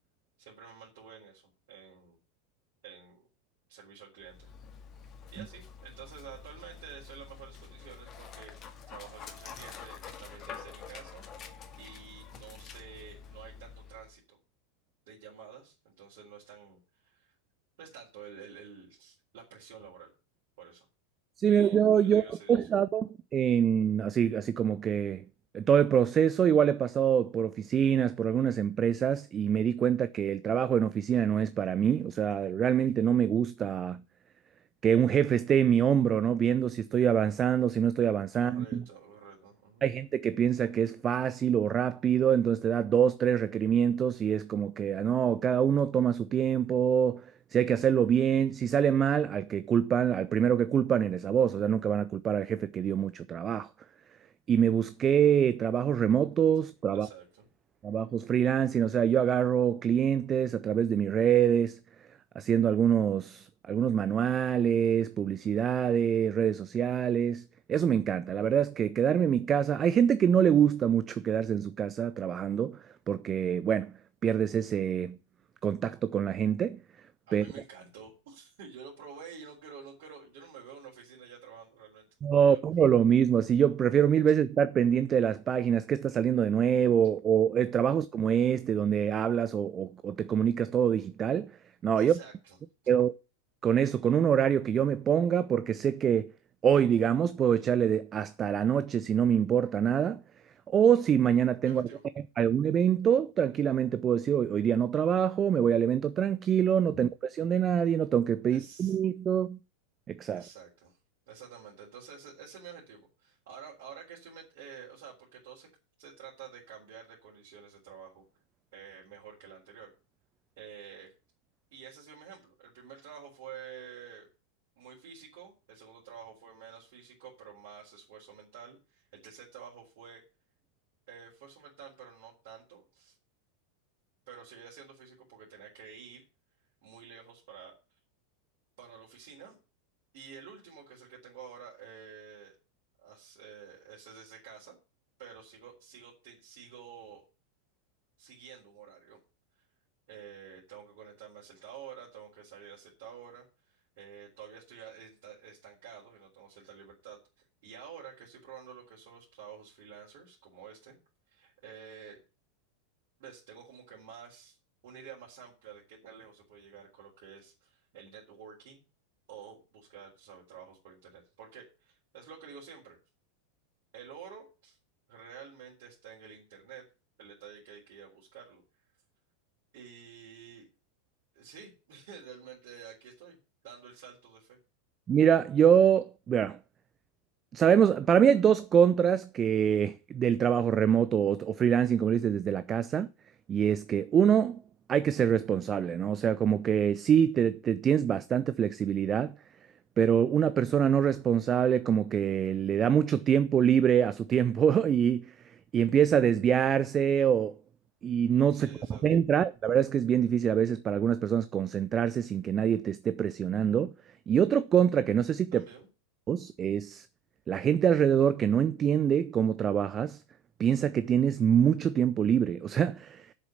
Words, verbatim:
Siempre me mantuve en eso, en, en servicio al cliente. Y así, entonces actualmente estoy en las mejores condiciones porque trabajo mucho tiempo también desde mi casa y no, se, no hay tanto tránsito de llamadas, entonces no es, tan, no es tanto el, el, el, la presión laboral, por eso. Sí, yo, yo he estado en, así, así como que todo el proceso, igual he pasado por oficinas, por algunas empresas y me di cuenta que el trabajo en oficina no es para mí, o sea, realmente no me gusta que un jefe esté en mi hombro, ¿no? Viendo si estoy avanzando, si no estoy avanzando. Correcto, correcto. Hay gente que piensa que es fácil o rápido, entonces te da dos, tres requerimientos y es como que, ah, no, cada uno toma su tiempo, si hay que hacerlo bien, si sale mal, al que culpan, al primero que culpan eres a vos, o sea, nunca van a culpar al jefe que dio mucho trabajo. Y me busqué trabajos remotos, traba- Exacto. trabajos freelancing, o sea, yo agarro clientes a través de mis redes, haciendo algunos, algunos manuales, publicidades, redes sociales. Eso me encanta. La verdad es que quedarme en mi casa, hay gente que no le gusta mucho quedarse en su casa trabajando porque, bueno, pierdes ese contacto con la gente, A mí me pero encantó. Yo lo probé y yo no quiero, no quiero, yo no me veo en una oficina ya trabajando realmente. no, como lo mismo, así yo prefiero mil veces estar pendiente de las páginas, qué está saliendo de nuevo, o eh, trabajos como este, donde hablas o, o- o te comunicas todo digital. No, yo Exacto. quedo con eso, con un horario que yo me ponga, porque sé que hoy, digamos, puedo echarle de hasta la noche si no me importa nada, o si mañana tengo Igual algún, yo. algún evento, tranquilamente puedo decir, hoy, hoy día no trabajo, me voy al evento tranquilo, no tengo presión de nadie, no tengo que pedir Es permiso. Exacto. exacto. Exactamente. Entonces, ese, ese es mi objetivo. Ahora, ahora que estoy, met- eh, o sea, porque todo se, se trata de cambiar de condiciones de trabajo eh, mejor que el anterior. Eh, y ese ha sido mi ejemplo. El primer trabajo fue muy físico, el segundo trabajo fue menos físico, pero más esfuerzo mental. El tercer trabajo fue eh, esfuerzo mental, pero no tanto, pero seguía siendo físico porque tenía que ir muy lejos para, para la oficina. Y el último, que es el que tengo ahora, eh, hace- ese es desde casa, pero sigo, sigo, te- sigo siguiendo un horario. Eh, tengo que conectarme a cierta hora, tengo que salir a cierta hora. Eh, todavía estoy a- esta- estancado y no tengo cierta libertad. Y ahora que estoy probando lo que son los trabajos freelancers, como este, eh, ves, tengo como que más, una idea más amplia de qué tan lejos se puede llegar con lo que es el networking o buscar, tú sabes, trabajos por internet. Porque es lo que digo siempre, el oro realmente está en el internet, el detalle que hay que ir a buscarlo. Y sí, realmente aquí estoy, dando el salto de fe. Mira, yo, bueno, sabemos, para mí hay dos contras que del trabajo remoto o, o freelancing, como dices, desde la casa, y es que uno, hay que ser responsable, ¿no? O sea, como que sí, te, te tienes bastante flexibilidad, pero una persona no responsable como que le da mucho tiempo libre a su tiempo y, y empieza a desviarse o, y no Sí, se exacto. concentra. La verdad es que es bien difícil a veces para algunas personas concentrarse sin que nadie te esté presionando. Y otro contra que no sé si te También. es la gente alrededor que no entiende cómo trabajas, piensa que tienes mucho tiempo libre. O sea,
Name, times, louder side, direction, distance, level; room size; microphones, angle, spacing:
voice 1, 0.4-1.4 1.7-2.2 2.8-3.3 3.7-4.5 5.3-14.4 15.1-17.3 17.8-20.1 20.6-20.8 21.4-22.7 38.3-39.9 56.9-57.4 77.3-82.1 82.5-82.6 92.0-92.6 101.6-102.0 106.9-107.0 108.5-109.0 110.3-111.0 111.3-115.7 116.0-118.2 118.7-119.9 120.6-121.1 121.7-124.3 124.8-130.2 131.1-133.2 134.3-136.2 136.8-137.7 138.8-139.5 140.1-142.6 143.0-144.8 145.2-147.2 148.2-149.2 150.1-157.2 157.6-161.0 161.3-162.2 163.2-164.6 164.8-168.9 169.3-173.0 173.9-174.8 175.1-176.8 177.2-178.6 179.7-180.7 181.3-183.4 183.6-184.6 208.5-209.0 215.5-215.9, right 7 dB, 50° right, 3.9 m, -49 dB
Dog, 4.2-14.1, left 6 dB, 30° left, 2.0 m, -47 dB
voice 2, 21.4-25.2 25.5-34.0 34.8-38.8 39.8-53.7 54.5-57.1 57.8-61.8 62.4-67.4 67.7-72.8 73.1-73.9 74.2-75.2 75.6-76.8 77.3-77.5 82.2-91.5 91.8-92.1 92.9-93.1 93.6-96.3 96.6-100.2 100.7-101.9 102.4-107.1 107.4-109.6 110.1-110.4 185.1-186.6 187.5-193.1 193.5-194.6 194.9-199.3 200.0-205.3 205.7-207.6 208.0-213.9 214.3-215.6 216.3-217.1 217.5-220.2 220.6-223.3, right 8 dB, 25° right, 0.5 m, -25 dB
8.2 x 7.0 x 7.8 m
figure-of-eight pair, 90°, 0 cm